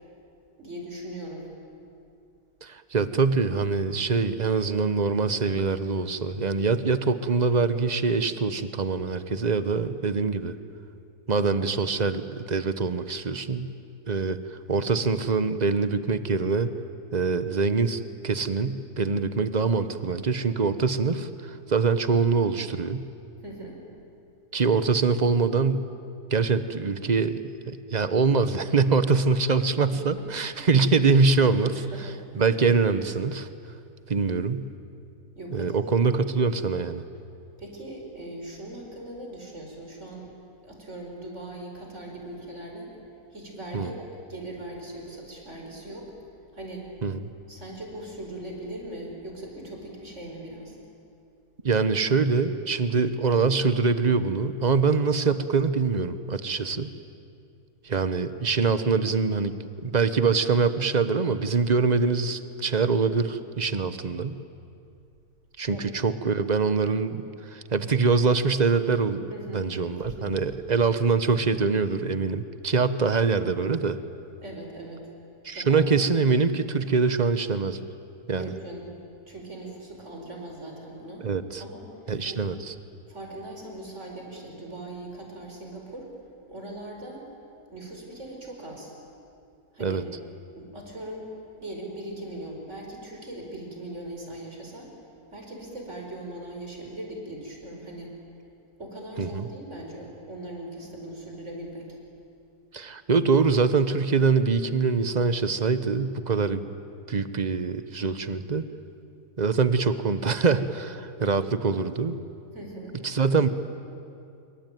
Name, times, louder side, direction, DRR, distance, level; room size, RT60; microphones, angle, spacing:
voice 1, 0.6-1.5 23.4-23.8 29.8-30.3 30.6-30.7 31.8-32.2 35.4-36.2 37.6-40.3 40.6-42.9 43.3-46.1 46.5-46.9 47.5-50.8 65.7-65.9 69.3-69.7 70.0-70.4 74.4-75.1 75.5-75.9 78.4-78.9 79.3-81.3 81.6-81.9 82.2-82.5 83.1-86.1 86.5-87.3 87.7-88.9 89.7-90.1 90.6-91.3 91.6-94.9 95.3-98.2 98.8-102.0 112.5-113.0, right 1 dB, 50° right, 1 dB, 5.3 m, -40 dB
voice 2, 2.6-10.5 11.3-13.7 14.1-14.4 14.7-16.7 17.1-23.1 24.5-25.9 26.3-31.8 32.3-33.5 34.1-34.7 35.5-37.0 43.7-43.9 47.0-47.2 51.6-56.9 57.8-59.5 59.8-64.4 65.6-74.0 75.4-77.9 78.3-78.5 81.2-81.6 82.1-82.7 89.8-90.0 99.2-99.5 102.7-106.6 107.1-108.6 109.4-112.2 113.0-113.5, right 4 dB, 30° right, 12 dB, 1.0 m, -24 dB
26.5 x 24.0 x 9.2 m, 2.6 s
omnidirectional pair, 1.6 m